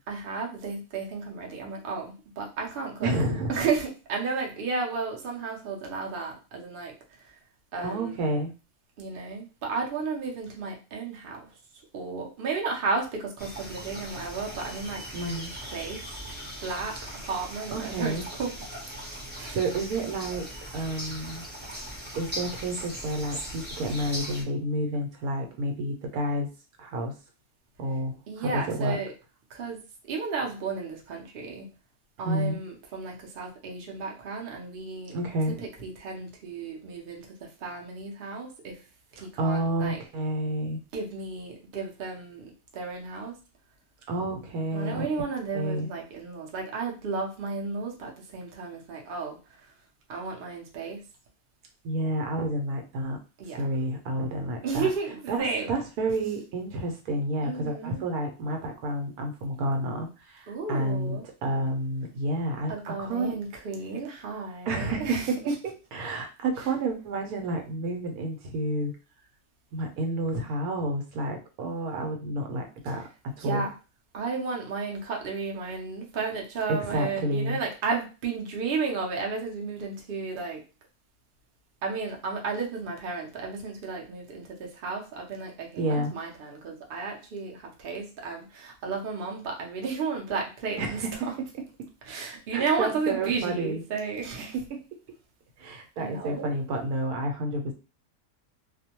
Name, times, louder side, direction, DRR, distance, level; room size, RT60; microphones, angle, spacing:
voice 1, 0.1-3.1 3.5-6.9 7.2-7.3 7.7-8.2 9.0-11.4 11.9-16.0 16.6-16.9 17.2-18.5 19.3-19.6 28.3-29.1 29.5-29.8 30.1-31.7 32.2-35.2 35.8-37.3 37.6-38.8 39.2-40.0 40.9-43.4 44.7-49.4 50.1-51.1 53.4-53.6 54.6-55.7 57.5-58.0 60.5-61.2 62.7-65.3 73.4-73.7 74.1-80.6 81.8-91.3 92.1-94.5 96.0-96.5, right 4 dB, 55° right, 0 dB, 0.6 m, -33 dB
voice 2, 3.0-3.6 7.8-8.5 15.1-15.5 17.7-18.3 19.5-20.5 20.7-21.4 22.1-26.5 26.8-27.1 27.8-29.0 32.2-32.6 35.1-35.6 39.2-40.8 44.1-45.1 45.5-45.9 51.8-53.2 53.6-54.9 55.3-63.3 64.7-68.9 69.7-73.7 76.7-77.6 85.8-86.1 90.8-91.3 92.5-93.8 94.5-94.8 95.6-97.7, right 1 dB, 80° right, 3 dB, 1.1 m, -30 dB
sound 1, 13.4-24.4, equal, 15° right, 0.3 m, -39 dB
2.5 x 2.1 x 2.8 m, 0.32 s
omnidirectional pair, 1.6 m